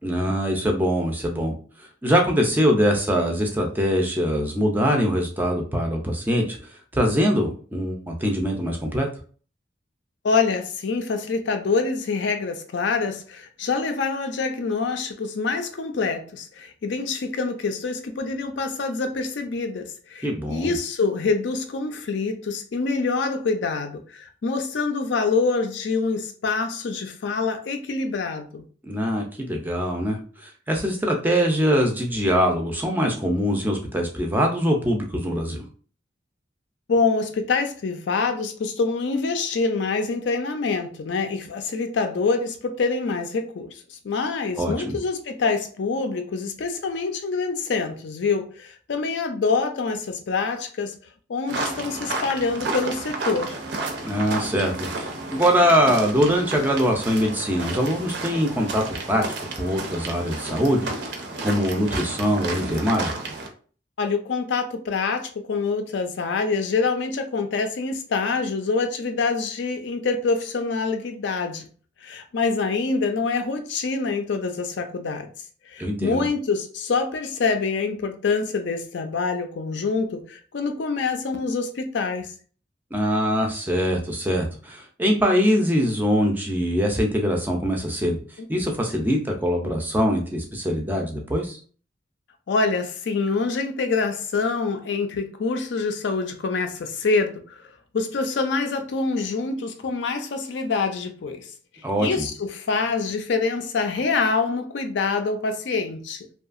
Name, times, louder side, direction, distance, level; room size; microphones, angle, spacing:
voice 1, 0.0-1.6 2.0-6.6 6.9-9.1 20.2-20.8 28.8-35.6 44.6-45.0 54.0-59.2 59.5-63.1 75.8-76.3 82.9-88.2 88.5-91.6 101.8-102.3, equal, 10° right, 0.4 m, -23 dB
voice 2, 10.2-28.6 36.9-51.0 51.3-53.6 64.0-71.7 72.0-75.3 75.7-82.3 88.4-88.5 92.5-97.6 97.9-101.5 102.0-106.3, left 4 dB, 70° left, 0.4 m, -26 dB
sound 1, 51.5-63.5, right 2 dB, 65° right, 0.5 m, -32 dB
2.7 x 2.3 x 2.4 m
head